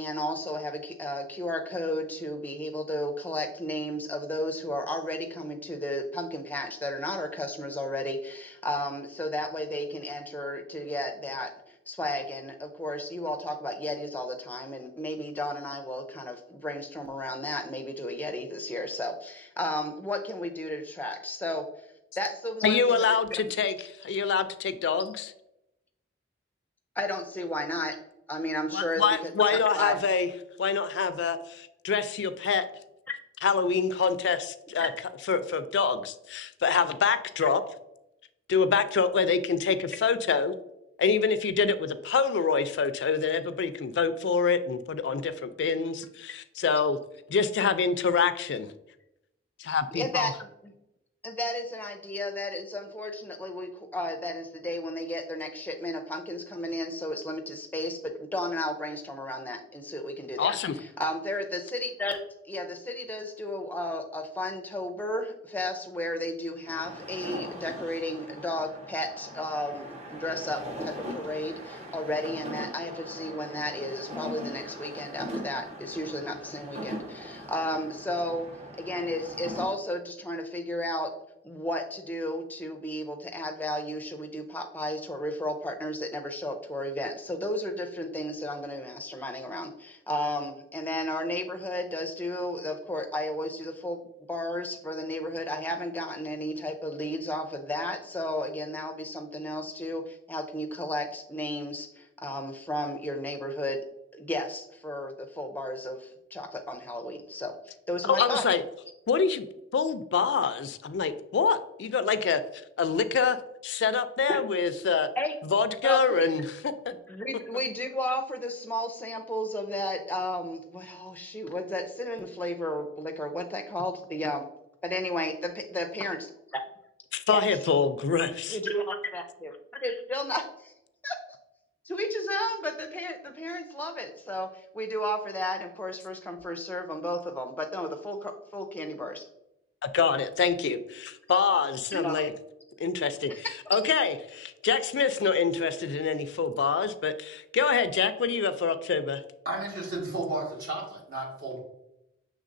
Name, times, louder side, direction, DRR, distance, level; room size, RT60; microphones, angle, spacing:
voice 1, 0.0-21.6 22.2-23.1 27.0-28.0 28.3-30.0 49.6-50.7 51.2-62.2 62.5-78.5 78.8-81.1 81.4-103.8 104.1-108.4 114.3-114.4 115.2-115.3 115.8-116.3 117.1-124.5 124.8-126.2 127.3-127.4 128.5-130.7 131.0-131.2 131.8-139.2 141.9-142.2 143.3-143.4 143.7-143.8, left 1 dB, 10° left, 4 dB, 0.5 m, -33 dB
voice 2, 22.6-23.7 24.0-25.3 28.7-30.3 30.6-32.7 33.4-34.9 35.3-37.6 38.5-40.5 41.0-47.0 47.3-48.7 49.6-50.3 60.4-60.7 108.1-108.6 109.1-109.4 109.7-112.4 112.8-113.4 113.6-115.1 115.5-116.7 127.3-128.6 139.8-142.3 142.8-149.2, left 5 dB, 75° left, 13 dB, 0.4 m, -26 dB
sound 1, 66.6-79.6, equal, 35° right, 0.8 m, -40 dB
voice 3, 149.4-151.6, right 2 dB, 55° right, -2 dB, 1.5 m, -33 dB
6.4 x 3.3 x 2.5 m, 0.84 s
head